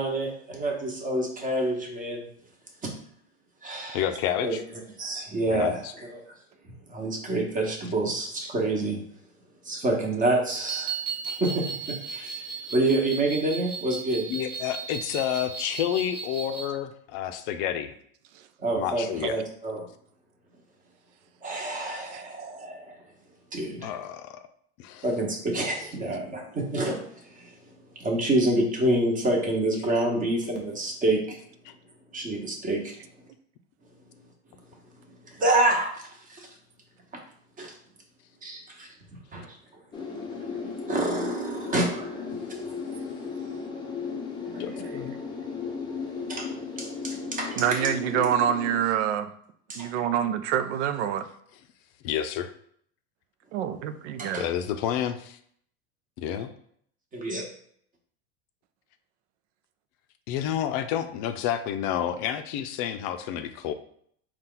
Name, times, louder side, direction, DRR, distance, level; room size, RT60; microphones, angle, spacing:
voice 1, 0.0-2.2 3.6-4.0 4.4-4.6 5.0-6.2 6.9-9.0 9.6-10.9 11.2-12.4 12.7-14.3 18.6-19.8 21.4-23.0 23.5-23.9 25.0-27.5 28.0-31.4 32.1-33.0 35.3-35.9 36.3-36.5 37.6-37.7 38.4-38.9 39.3-39.6 40.9-42.3 44.5-44.8 46.3-47.8 49.7-49.9 54.2-54.5 57.1-57.4, right 2 dB, 25° right, 0 dB, 1.0 m, -27 dB
voice 2, 3.9-4.6 5.5-5.9 14.3-17.9 18.8-19.4 23.8-24.4 24.8-25.0 31.7-31.8 44.6-45.1 52.0-52.5 54.3-55.4 56.2-56.5 60.3-63.7, left 10 dB, 60° left, 8 dB, 0.5 m, -29 dB
sound 1, 10.5-16.7, right 6 dB, 40° right, 0.7 m, -36 dB
sound 2, 39.9-48.8, left 5 dB, 15° left, 0.6 m, -35 dB
voice 3, 47.5-49.3 49.7-51.3 53.5-54.5, right 9 dB, 90° right, 10 dB, 0.5 m, -26 dB
4.2 x 2.3 x 3.8 m, 0.65 s
supercardioid pair, 125°, 34 cm